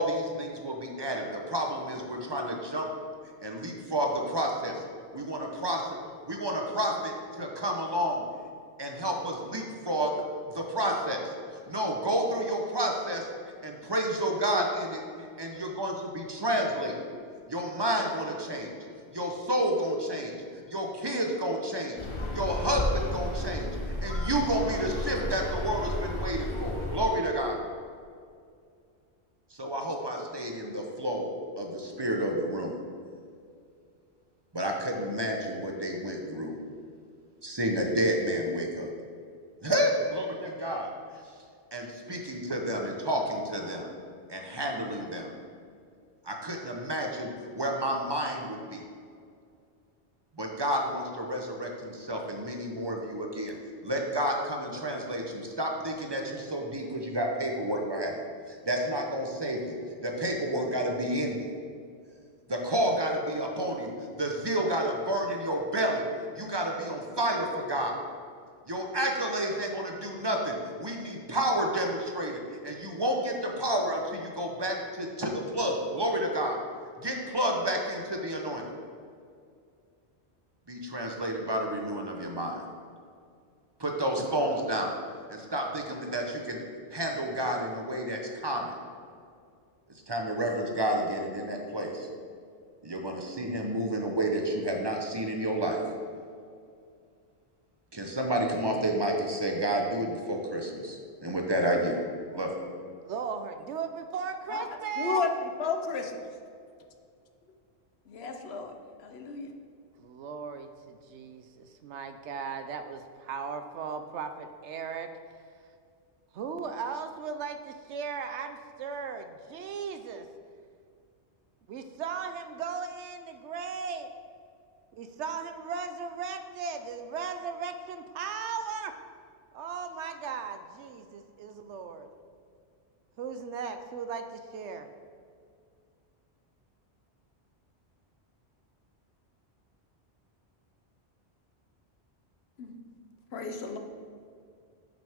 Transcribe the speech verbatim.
these things will be added. The problem is we're trying to jump and leapfrog the process. We want a prophet, we want a prophet to come along and help us leapfrog the process. No, go through your process and praise your God in it, and you're going to be translated. Your mind going to change. Your soul going to change. Your kids going to change. Your husband going to change. And you going to be the shift that the world has been waiting for. Glory to God. So I hope I stayed in the flow of the spirit of the room. But I couldn't imagine what they went through, seeing a dead man wake up. Glory to God. And speaking to them and talking to them and handling them. I couldn't imagine where my mind would be. But God wants to resurrect himself and many more of you again. Let God come and translate you. Stop thinking that you're so deep because you got paperwork behind you. That's not going to save you. The paperwork got to be in you. The call got to be up on you. The zeal got to burn in your belly. You got to be on fire for God. Your accolades ain't going to do nothing. We need power demonstrated. And you won't get the power until you go back to, to the plug. Glory to God. Get plugged back into the anointing. Be translated by the renewing of your mind. Put those phones down and stop thinking that you can handle God in a way that's common. It's time to reverence God again in that place. You're going to see him move in a way that you have not seen in your life. Can somebody come off their mic and say, God, do it before Christmas? And with that, I do. Love you. Lord, do it before Christmas. Do it before Christmas. Yes, Lord. Hallelujah. Glory to Jesus. My God, that was powerful. Prophet Eric. Who else would like to share? I'm stirred. Jesus. We saw him go in the grave. We saw him resurrected. The resurrection power. Oh my God. Jesus is Lord. Who's next? Who would like to share? Praise the Lord.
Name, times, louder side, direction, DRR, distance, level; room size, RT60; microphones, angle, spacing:
voice 1, 0.0-2.9 3.4-4.8 5.1-6.0 6.3-8.2 8.8-10.1 10.5-11.3 11.7-13.3 13.6-17.0 17.5-18.7 19.1-20.3 20.7-22.0 22.3-23.7 24.0-27.6 29.5-31.3 31.6-32.7 34.5-36.5 37.4-38.9 39.6-40.9 41.7-43.9 44.3-45.3 46.2-48.8 50.3-53.6 53.8-58.2 58.5-61.5 62.5-66.0 66.4-67.9 68.7-76.6 77.0-78.6 80.7-82.6 83.8-84.9 85.3-86.6 86.9-88.7 90.1-92.1 92.8-95.8 97.9-102.0 102.3-102.5, right 1 dB, 25° right, 1 dB, 0.8 m, -30 dB
sound 1, 22.0-27.0, left 1 dB, 30° left, 0.8 m, -32 dB
voice 2, 102.6-105.2 110.0-115.1 116.3-120.3 121.7-124.1 124.9-128.9 129.5-132.1 133.2-134.9, right 5 dB, 90° right, 9 dB, 0.9 m, -37 dB
voice 3, 104.5-105.3 105.6-106.3 108.1-108.7 109.0-109.5 142.6-142.7 143.3-143.8, left 5 dB, 70° left, 5 dB, 0.9 m, -33 dB
9.0 x 6.1 x 3.5 m, 2.3 s
omnidirectional pair, 1.1 m